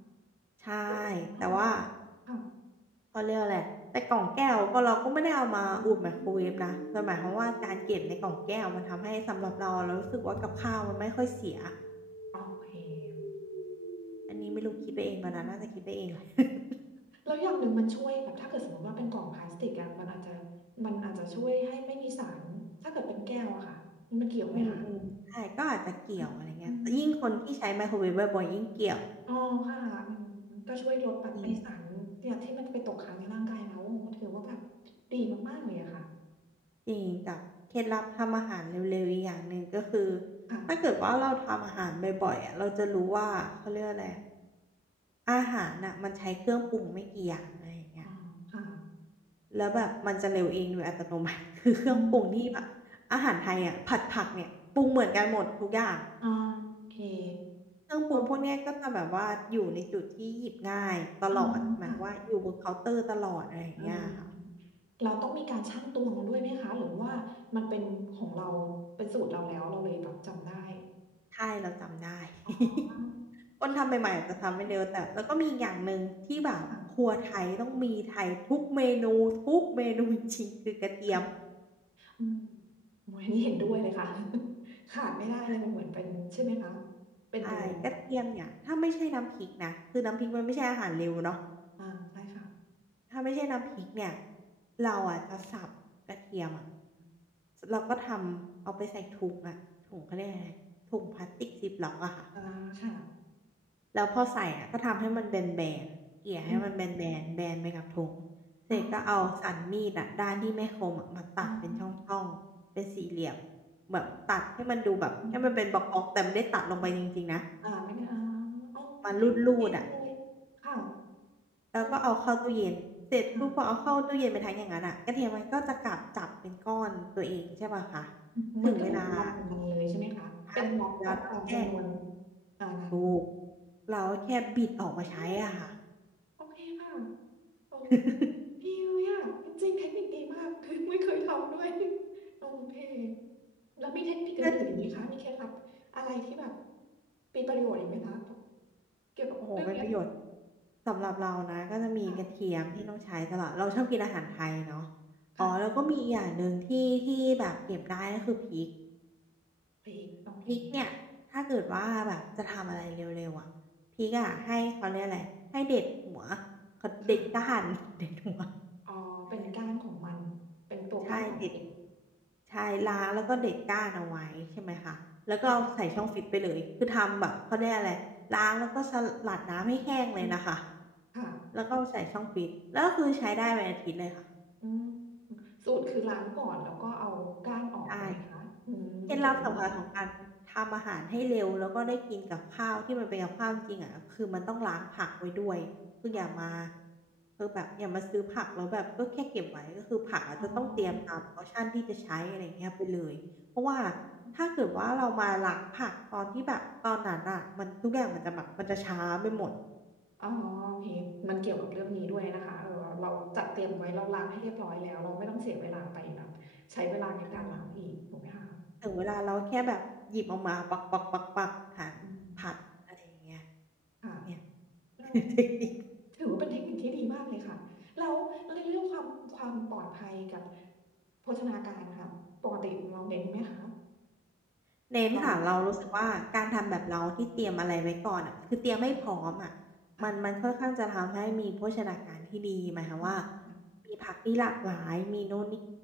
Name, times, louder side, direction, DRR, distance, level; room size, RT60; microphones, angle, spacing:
voice 1, 0.6-1.9 3.1-3.6 3.9-11.7 14.3-16.5 24.5-25.8 26.1-29.1 31.4-31.6 36.9-37.4 37.7-40.2 40.7-44.2 45.3-48.1 49.5-52.5 53.1-54.5 54.8-56.0 57.9-64.1 71.3-72.7 73.6-76.7 77.0-81.3 87.4-87.7 88.1-91.4 93.1-94.2 94.8-95.7 96.3-96.6 97.6-98.4 98.8-99.5 99.9-100.5 100.9-101.3 101.6-102.3 103.9-106.0 106.2-108.2 108.7-112.4 112.8-113.3 113.9-117.4 119.0-119.8 121.7-122.8 123.1-128.1 128.6-129.3 130.5-130.7 131.0-131.2 131.5-131.7 132.9-133.2 133.9-135.7 137.9-138.1 144.4-144.9 149.4-150.1 150.9-154.9 155.4-158.7 160.5-161.0 161.3-163.4 164.0-165.3 165.5-166.4 166.8-168.4 171.1-171.5 172.5-175.0 175.3-178.0 178.3-180.6 181.5-184.2 187.9-188.2 189.1-195.7 196.0-196.7 197.4-203.2 203.6-203.9 204.3-209.5 217.3-217.6 218.8-219.8 220.1-221.5 221.8-222.1 222.4-222.5 222.9-223.4 224.2-224.4 225.1-225.7 234.9-238.3 238.6-239.5 240.0-243.2 243.8-245.6, right 1 dB, 15° right, 4 dB, 0.5 m, -32 dB
sound 1, 5.6-15.6, right 1 dB, 60° left, 1.9 m, -42 dB
voice 2, 12.3-13.2 17.3-20.4 20.8-23.8 24.1-24.8 26.2-26.3 26.6-27.0 29.3-34.6 35.1-36.1 40.5-40.7 48.0-48.8 51.9-52.2 56.2-57.3 58.1-58.2 61.3-62.0 63.8-64.5 65.0-68.7 69.0-70.8 72.4-73.2 74.5-74.7 76.7-76.8 81.1-81.2 82.0-82.6 83.1-86.8 87.3-87.8 91.8-92.5 102.3-103.0 106.4-106.7 108.7-109.0 111.4-111.9 115.2-115.5 116.8-116.9 117.6-119.3 119.6-120.1 120.6-120.9 121.8-122.1 123.3-123.5 128.3-132.0 132.6-133.1 135.0-135.4 136.6-137.1 137.7-138.2 138.6-141.9 142.4-143.1 143.8-145.5 145.9-146.5 147.3-148.3 149.2-149.3 149.6-149.9 152.1-152.2 155.4-155.6 159.8-160.7 167.1-167.2 168.9-170.3 170.7-171.6 175.4-175.6 180.2-180.3 181.1-181.4 184.6-184.9 185.6-189.8 196.1-196.4 200.3-201.0 202.2-202.3 204.2-204.3 210.2-218.6 222.0-222.5 224.0-224.2 225.0-225.5 226.2-230.4 231.3-232.1 232.4-233.7 235.1-235.4 240.0-240.1 243.0-243.6, right 1 dB, 65° right, 4 dB, 1.8 m, -36 dB
16.5 x 9.8 x 2.3 m, 1.1 s
head